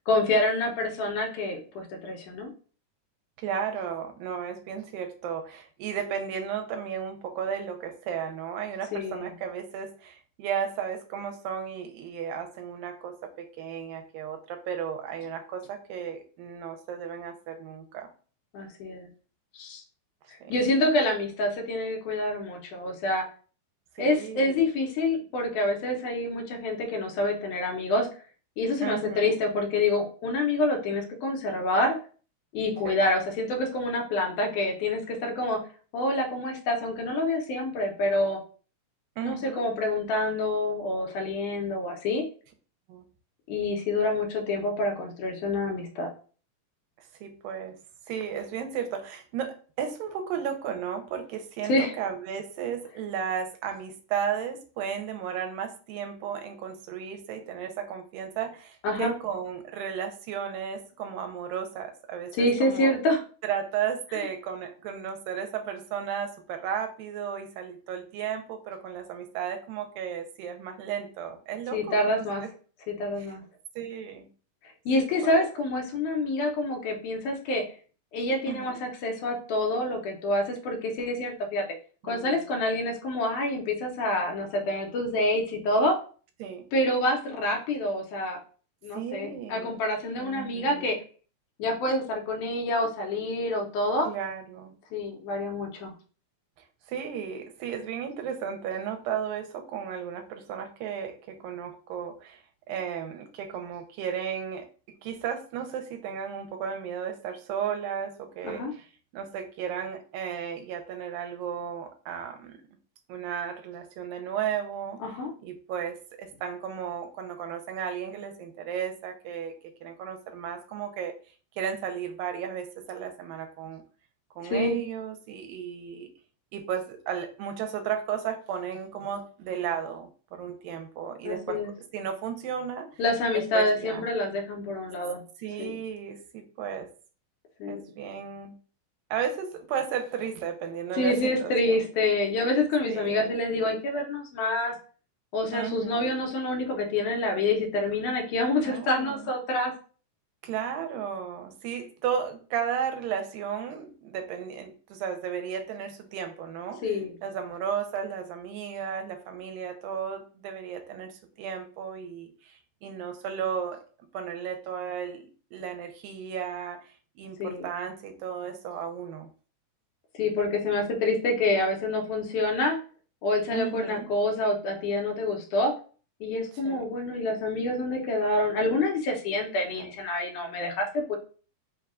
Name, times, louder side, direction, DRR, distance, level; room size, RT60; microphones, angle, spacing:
voice 1, 0.1-2.5 8.9-9.3 18.5-19.1 19.5-19.8 20.5-23.3 24.0-28.1 28.6-32.0 32.5-35.6 35.9-38.4 39.2-42.3 43.5-46.1 51.7-51.9 58.8-59.1 62.4-63.2 64.1-64.3 71.7-72.4 72.9-73.4 74.9-77.6 78.1-81.6 82.0-86.0 86.7-88.4 88.8-91.0 91.6-94.1 94.9-95.9 108.4-108.7 115.0-115.3 124.4-124.8 131.2-131.7 133.0-135.2 135.6-135.7 137.6-137.8 141.0-144.7 145.3-149.7 156.8-157.1 167.4-167.7 170.1-172.8 173.2-175.7 176.2-181.2, left 2 dB, 75° left, 2 dB, 2.1 m, -27 dB
voice 2, 3.4-18.1 20.4-20.5 24.0-24.6 28.8-29.4 32.8-33.0 39.2-39.6 42.9-43.0 47.0-47.8 48.1-62.9 63.4-72.5 73.2-73.4 73.8-74.3 75.2-75.5 78.5-78.8 82.0-82.5 86.4-86.7 88.9-89.8 90.2-90.9 94.1-94.7 96.9-104.7 105.0-108.9 109.1-112.6 113.1-115.0 115.4-119.5 119.8-121.1 121.6-123.8 124.4-126.1 126.5-131.6 131.9-132.9 133.5-134.0 135.4-136.9 137.7-138.6 139.1-141.8 142.9-143.3 145.5-146.1 148.6-149.3 150.4-163.8 164.1-169.3 173.5-174.1 176.6-176.8 179.6-179.9, right 8 dB, 85° right, 6 dB, 2.3 m, -34 dB
5.3 x 2.3 x 3.6 m, 0.39 s
omnidirectional pair, 4.0 m